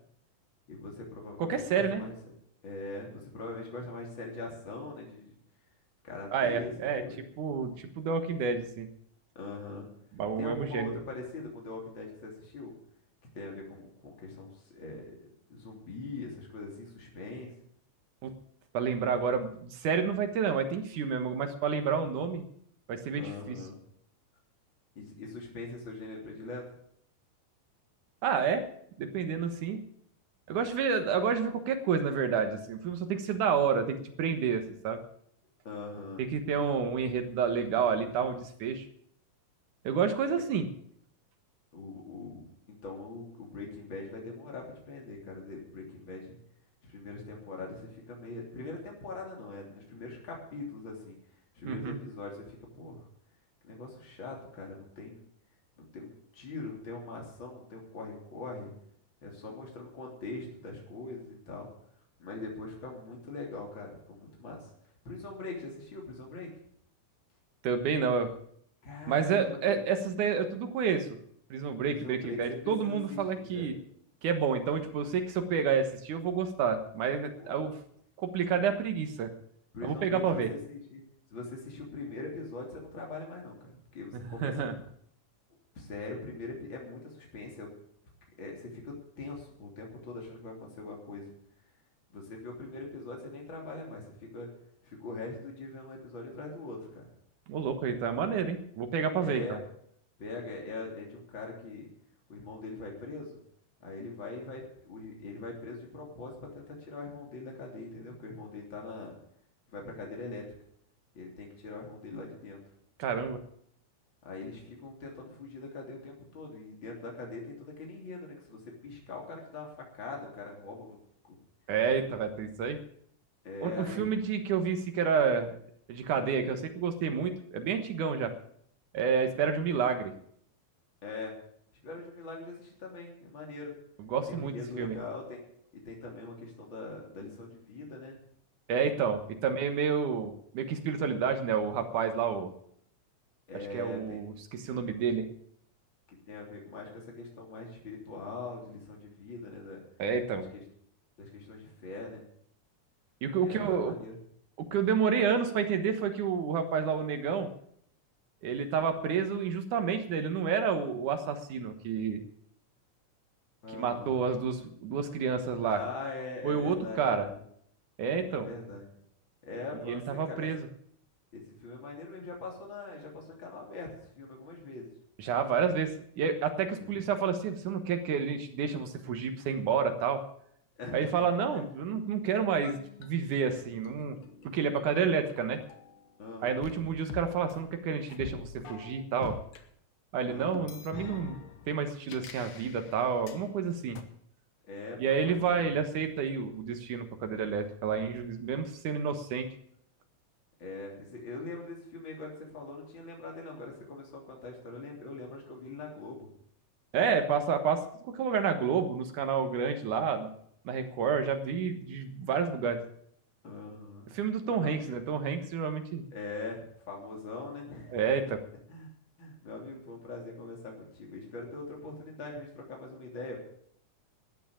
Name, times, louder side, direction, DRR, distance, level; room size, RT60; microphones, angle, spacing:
voice 1, 0.7-2.1 2.6-5.4 6.0-6.7 7.0-7.2 9.4-9.9 10.4-12.8 13.3-15.2 15.5-17.5 23.2-23.8 25.0-26.6 35.6-36.3 41.7-46.4 46.8-51.2 51.6-53.1 53.6-55.2 55.8-58.7 59.2-61.7 62.2-64.7 65.1-66.5 68.8-69.8 71.8-73.7 77.3-77.7 79.7-81.0 81.3-84.6 85.7-87.7 88.4-91.3 92.1-94.5 94.8-97.1 99.2-99.6 100.2-101.9 102.3-103.4 103.8-109.1 109.7-110.4 111.1-112.6 114.3-121.0 121.3-121.4 123.4-124.0 131.0-131.3 131.8-133.7 134.3-135.4 135.7-138.2 143.5-144.2 146.1-149.8 150.5-150.6 151.2-152.2 153.4-154.1 163.6-164.2 165.6-167.4 168.3-168.9 169.4-170.5 171.3-173.9 174.2-174.9 176.7-177.0 180.8-181.6 186.2-186.7 190.2-190.8 194.7-195.9 200.6-206.3 213.4-214.1 214.4-215.0 216.1-218.0 218.7-218.9 219.2-223.4, left 3 dB, 40° left, -1 dB, 3.9 m, -42 dB
voice 2, 1.4-2.0 6.3-7.0 7.4-8.9 10.2-11.0 18.2-18.3 18.7-22.4 22.9-23.6 28.2-28.7 29.0-29.8 30.5-35.0 36.2-38.9 39.8-40.7 51.6-52.0 67.6-68.3 69.1-71.1 71.5-73.7 74.2-77.7 78.2-79.3 79.8-80.5 84.1-84.7 97.5-99.6 113.0-113.4 121.7-122.8 123.6-125.5 125.9-128.3 128.9-130.1 134.0-135.0 138.7-142.5 143.7-145.3 150.0-150.5 153.2-153.9 154.6-157.5 158.4-162.2 163.7-165.8 166.4-167.3 168.0-168.5 169.8-170.7 175.2-180.2 180.9-184.2 184.4-185.6 186.4-189.4 190.1-191.4 191.7-194.0 195.0-199.5 206.9-210.3 210.6-212.8 214.1-216.0 217.9-218.4, right 6 dB, 85° right, 7 dB, 2.9 m, -30 dB
sound 1, 182.6-186.2 186.6-189.6 190.5-193.4 194.0-194.1, left 6 dB, 55° left, 1.7 m, -45 dB
13.0 x 9.0 x 8.5 m, 0.67 s
omnidirectional pair, 3.5 m